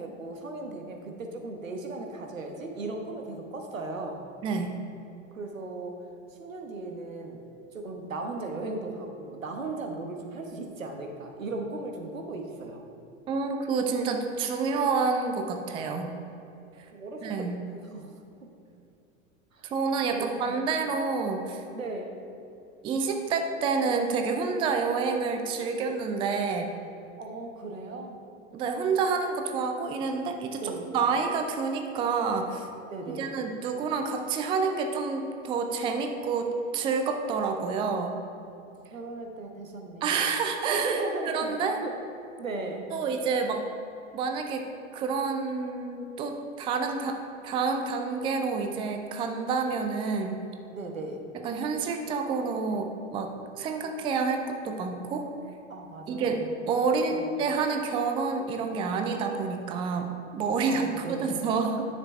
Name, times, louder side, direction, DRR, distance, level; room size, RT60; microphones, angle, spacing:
voice 1, 0.0-4.2 5.3-6.0 6.3-7.4 7.7-12.8 16.9-18.1 19.5-19.7 20.1-20.6 21.7-22.2 27.2-28.2 30.6-30.9 32.9-33.3 38.8-40.1 40.7-41.6 41.8-42.0 42.4-42.9 50.7-51.2 55.7-56.5 57.1-57.3 60.7-61.3 61.8-61.9, right 2 dB, 75° right, 3 dB, 1.2 m, -37 dB
voice 2, 4.4-4.8 13.3-16.1 17.2-17.6 19.6-21.6 22.8-26.7 28.5-32.7 33.2-38.2 40.0-41.8 42.9-43.7 44.1-44.6 44.9-47.2 47.4-50.4 51.4-53.3 53.6-55.3 56.1-56.4 56.7-61.8, right 5 dB, 15° right, 5 dB, 0.4 m, -28 dB
10.0 x 6.5 x 3.3 m, 2.8 s
figure-of-eight pair, 90°, 40 cm